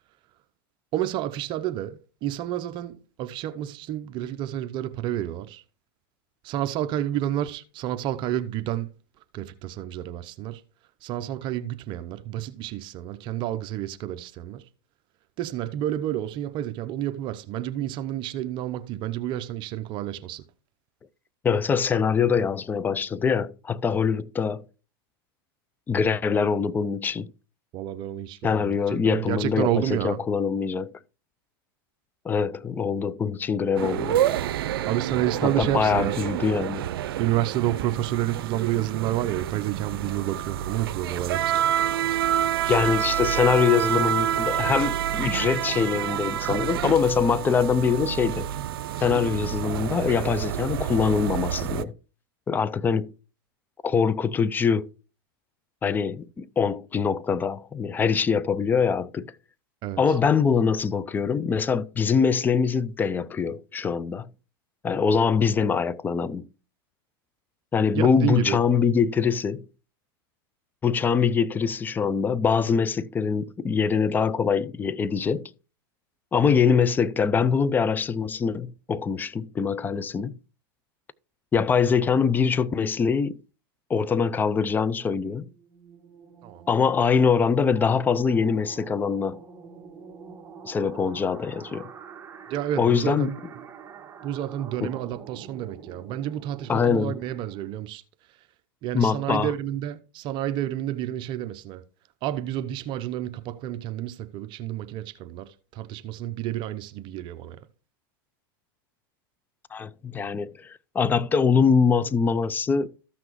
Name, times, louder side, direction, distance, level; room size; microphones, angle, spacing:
voice 1, 0.9-5.6 6.4-8.9 9.3-10.6 11.0-14.6 15.4-20.4 27.7-30.2 34.9-36.1 37.2-41.6 59.8-60.0 67.9-68.6 86.4-86.6 92.5-93.3 94.2-98.0 98.8-101.8 102.2-107.6, right 12 dB, 40° right, 0.7 m, -30 dB
voice 2, 21.4-24.6 25.9-27.3 28.4-30.9 32.2-34.2 35.4-36.9 42.7-48.5 49.0-51.9 52.5-53.1 53.8-54.9 55.8-59.3 60.0-64.3 64.8-66.5 67.7-69.7 70.8-75.5 76.3-80.4 81.5-83.4 83.9-85.5 86.7-89.4 90.6-91.9 92.8-93.3 94.8-94.9 96.7-97.2 98.9-99.5 109.7-112.9, left 6 dB, 15° left, 0.4 m, -23 dB
sound 1, 33.8-51.8, right 11 dB, 75° right, 0.6 m, -28 dB
sound 2, 85.5-97.9, right 6 dB, 20° right, 1.6 m, -46 dB
14.0 x 5.9 x 3.1 m
hypercardioid pair, 125°, 12 cm